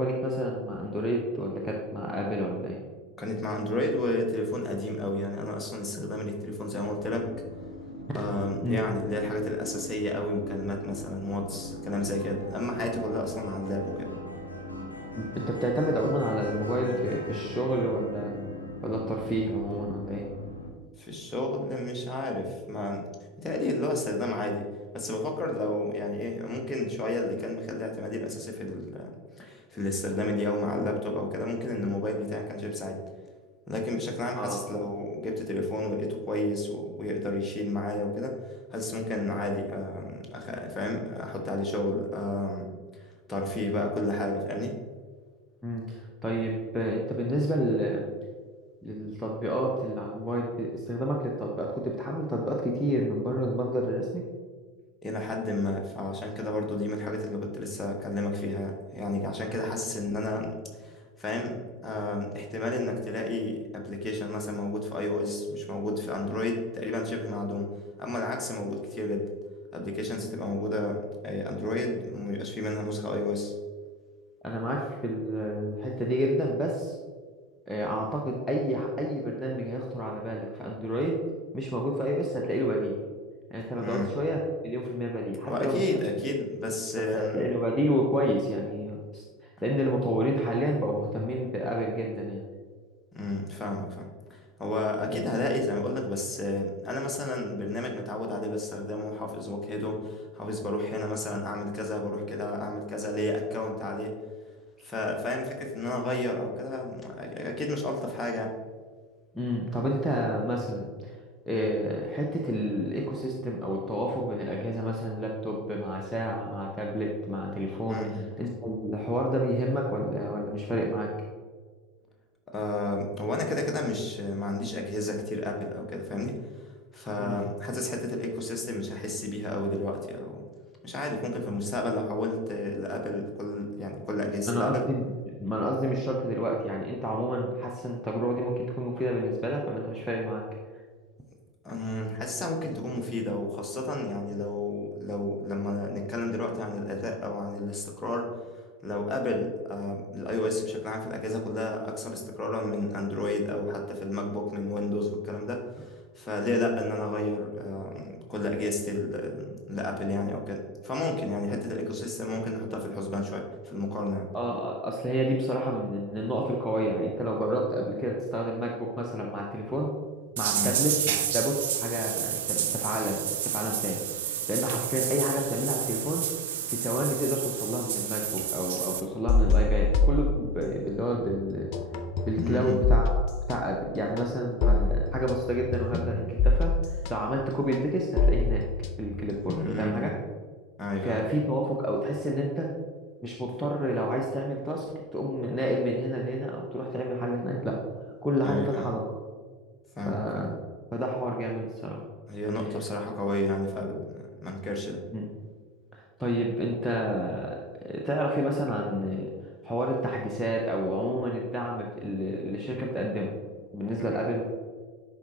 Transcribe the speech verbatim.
موبايلك مثلا مع اندرويد ولا كانت مع ابل ولا ايه؟ كانت مع اندرويد وتليفون قديم قوي، يعني انا اصلا استخدامي للتليفون زي ما قلت لك آم، يعني مم. اللي هي الحاجات الاساسيه قوي، مكالمات مثلا، واتس، كلام زي كده. اما حياتي كلها اصلا على اللاب وكده. انت بتعتمد عموما على الموبايل في, في الشغل ولا ولا الترفيه عموما ولا ايه؟ في الشغل مش عارف، ما بيتهيألي اللي هو استخدام عادي. بس بفكر لو يعني ايه، ممكن شويه اللي كان مخلي اعتمادي الاساسي في ال في الاستخدام اليومي مع اللابتوب او كده، ممكن ان الموبايل بتاعي كان شيب ساعتها. لكن بشكل عام حاسس اه. لو جبت تليفون ولقيته كويس و- ويقدر يشيل معايا وكده، حاسس ممكن عادي آم، أخ- فاهم، احط عليه شغل، آم، ترفيه بقى، كل حاجة، فاهمني. مم. طيب آه، انت بالنسبة لل- للتطبيقات اللي على الموبايل، استخدامك للتطبيقات كنت بتحمل تطبيقات كتير من بره المتجر الرسمي؟ إلى حد ما، فعشان كده برضو دي من الحاجات اللي كنت لسه أكلمك فيها، يعني عشان كده حاسس إن أنا فاهم آم، احتمال إنك تلاقي ابلكيشن مثلا موجود في اي او اس مش موجود في اندرويد تقريبا شبه معدوم. أما العكس موجود كتير جدا، ابلكيشنز تبقى موجودة آه، اندرويد وميبقاش في منها نسخة اي او اس. انا معاك في الحتة دي جدا، بس آه، اعتقد اي اي برنامج هيخطر على بالك في اندرويد مش موجود في اي او اس هتلاقي له بديل. يعني انت لو دورت شويه مليون في المية بديل، هو حتى لو مش أكيد نفس. أكيد بس بس هتلاقي له بديل وكويس يعني. لان المطورين حاليا بقوا مهتمين بابل جدا يعني. امم فاهمك فاهم. هو اكيد هلاقي زي ما بقول لك، بس آه، انا مثلا برنامج متعود عليه بستخدمه، حافظ وجهته، حافظ بروح هنا مثلا اعمل كذا، بروح كده اعمل كذا، ليا اكونت عليه. ف- فاهم فكره ان انا اغير او كده، اكيد مش الطف حاجه. امم طب انت مثلا آه، حته الايكو سيستم او التوافق بين الاجهزه، مثلا لابتوب مع ساعه مع تابلت مع تليفون، امم انت الحوار ده بيهمك ولا ولا مش فارق معاك؟ آه هو انا كده كده مش ما عنديش اجهزه كتير ابل او كده، فاهمني. فحاسس حته الايكو سيستم مش هحس بيها قوي دلوقتي، او مش عارف، ممكن في المستقبل لو حولت لابل، كل يعني كل اجهزه انا قصدي الابل. ما انا قصدي مش شرط دلوقتي، يعني انت عموما حاسس ان التجربه دي ممكن تكون مفيده بالنسبه لك ولا انت مش فارق معاك؟ أمم، حاسسها ممكن تكون مفيدة، وخاصة يعني لو لو لما نتكلم دلوقتي عن الأداء أو عن الاستقرار. لو ابل الاي او اس بشكل عام في الأجهزة كلها أكثر استقرارا من أندرويد، أو حتى في الماك بوك من ويندوز والكلام ده، فليه لأ إن أنا أغير آم، كل أجهزتي ل- لأبل يعني أو كده. فممكن يعني حتة الإيكو سيستم ممكن نحطها في الحسبان شوية في المقارنة يعني. اه، اصل هي دي بصراحه من من النقط القويه. يعني انت لو جربت قبل كده تستخدم ماك بوك مثلا مع التليفون مع التابلت، ده بص حاجه، انت انت في عالم انت في عالم تاني. لان حرفيا اي حاجه بتعملها على التليفون في ثواني تقدر توصل لها من الماك بوك او او توصل لها من الايباد، كله ب- اللي هو بال بالكلاود أمم، بتاع بتاع ابل. يعني مثلا على حاجه بسيطه جدا وهبدا يمكن تافهه، لو عملت كوبي التكست هتلاقيه هناك في الكليب بورد، فاهم أمم، حاجه؟ أيوه أيوه. ففي توافق، او تحس ان انت مش مضطر لو عايز تعمل تاسك تقوم ناقل من هنا لهنا او تروح تعمل حاجه هناك، لا، كل حاجه أيوه فاتحه على أيوه. بعض. ف... فاهمك فاهم. فده حوار جامد الصراحه. هي نقطة بصراحة قوية يعني في ابل، ما انكرش ده. مم. طيب انت تعرف ايه مثلا عن حوار التحديثات او عموما الدعم بت- اللي اللي الشركه بتقدمه بالنسبه لابل؟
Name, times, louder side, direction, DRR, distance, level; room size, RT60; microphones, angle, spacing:
voice 1, 0.0-2.8 8.1-8.2 8.6-8.8 15.2-18.3 18.8-20.2 34.4-34.6 45.6-48.1 48.8-54.2 74.4-77.0 77.7-81.2 81.5-83.0 83.5-85.9 87.1-92.4 95.1-95.2 109.3-111.1 111.5-118.0 118.4-121.1 127.2-127.4 134.5-140.4 164.3-169.9 170.4-174.0 174.5-176.2 176.7-181.7 182.2-188.6 189.0-190.1 191.0-192.7 193.2-194.9 195.1-197.8 198.2-199.0 200.0-200.5 200.9-202.0 205.1-205.3 205.9-207.6 207.8-209.3 209.6-213.3 213.7-214.4, equal, ahead, -2 dB, 1.0 m, -30 dB
voice 2, 3.2-7.3 8.1-14.1 21.0-23.0 23.4-24.7 24.9-29.1 29.4-33.0 33.7-42.7 43.3-44.8 55.0-67.7 68.0-69.3 69.7-73.5 83.8-84.1 85.5-87.4 93.1-104.1 104.8-108.5 117.9-118.3 122.5-126.4 126.9-130.4 130.8-134.8 141.6-148.3 148.8-164.3 170.5-170.7 182.4-182.8 189.5-190.1 190.8-191.2 198.4-198.9 199.9-200.2 202.3-205.0, left 2 dB, 20° left, 1 dB, 1.4 m, -31 dB
sound 1, 7.0-20.7, left 1 dB, 80° left, 0.8 m, -40 dB
Shower running lightly, 170.4-179.0, right 11 dB, 65° right, 0.4 m, -30 dB
sound 2, 179.3-181.0 181.3-189.9, left 2 dB, 50° left, 0.5 m, -25 dB
10.5 x 4.1 x 2.8 m, 1.5 s
figure-of-eight pair, 75°, 0 cm